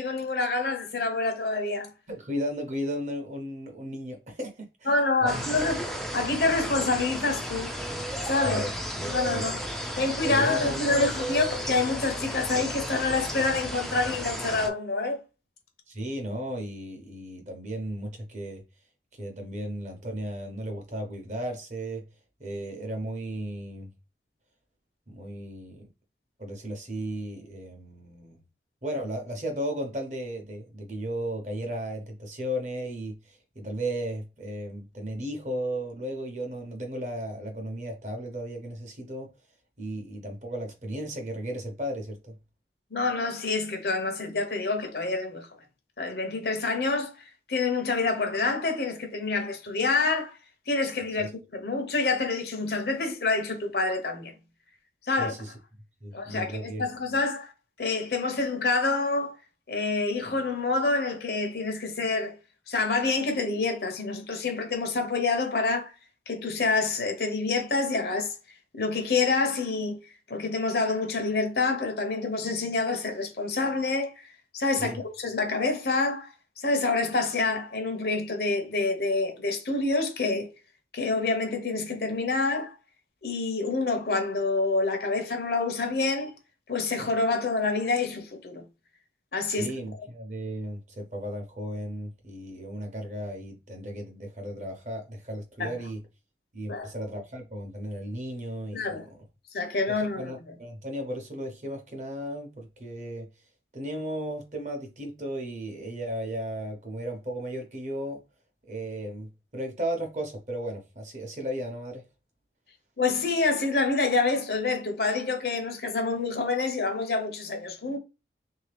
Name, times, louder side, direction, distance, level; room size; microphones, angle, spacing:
voice 1, 0.0-1.9 4.9-5.9 6.1-7.7 8.3-8.6 9.1-9.6 10.0-15.2 42.9-45.5 46.0-50.4 50.7-54.3 55.1-55.4 56.1-57.5 57.8-59.4 59.7-62.3 62.7-65.9 66.3-68.3 68.7-70.0 70.3-74.2 74.5-80.5 80.9-82.7 83.2-86.3 86.7-88.7 89.3-89.7 95.6-95.8 96.7-96.9 98.7-99.1 99.5-100.3 113.0-118.0, left 3 dB, 60° left, 0.8 m, -27 dB
voice 2, 2.1-4.9 5.2-5.6 8.4-8.7 9.0-9.4 10.3-11.1 15.9-18.6 19.1-22.0 22.4-23.9 25.1-25.8 26.4-28.4 28.8-39.3 39.8-42.4 51.2-51.3 55.2-55.5 56.0-56.8 74.8-75.0 89.5-96.0 96.5-99.2 100.2-103.3 103.7-108.2 108.7-112.1, equal, 40° right, 0.8 m, -35 dB
sound 1, 5.3-14.7, equal, ahead, 0.4 m, -33 dB
3.2 x 2.8 x 3.3 m
head